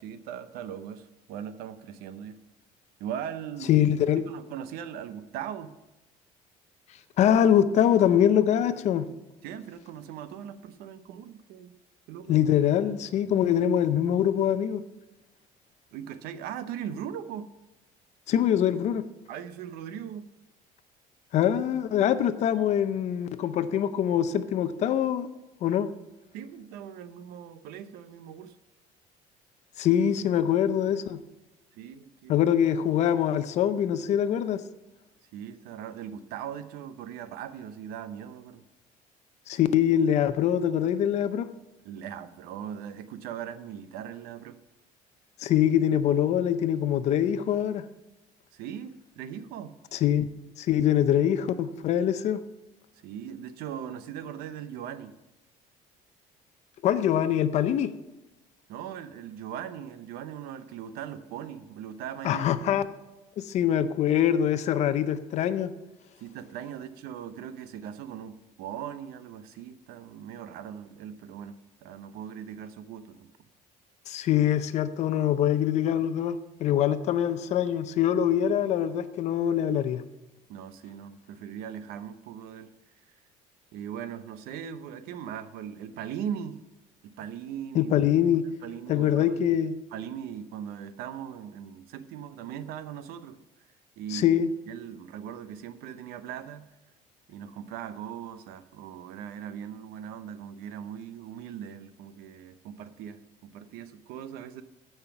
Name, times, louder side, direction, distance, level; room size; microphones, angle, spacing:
voice 1, 0.0-2.4 3.0-3.7 4.2-5.7 9.4-11.7 12.1-12.4 15.9-17.5 19.3-20.3 26.3-28.6 31.8-32.4 35.3-38.6 41.8-44.6 48.5-49.7 53.0-55.1 58.7-62.6 66.2-73.3 80.5-82.7 83.7-86.6 87.2-88.0 88.6-89.6 89.9-93.4 94.0-94.4 94.7-96.7 97.3-104.6, right 9 dB, 75° right, 0.8 m, -39 dB
voice 2, 3.7-4.2 7.2-9.1 12.3-14.8 18.3-19.0 21.3-25.3 25.6-25.9 29.8-31.2 32.3-34.6 39.5-41.5 45.4-47.8 49.9-50.3 50.6-52.4 56.8-57.9 62.2-62.8 63.4-65.7 74.1-80.0 87.7-88.5 88.9-89.8 94.1-94.5, left 10 dB, 45° left, 0.6 m, -24 dB
14.0 x 5.7 x 5.8 m
cardioid pair, 165°, 16 cm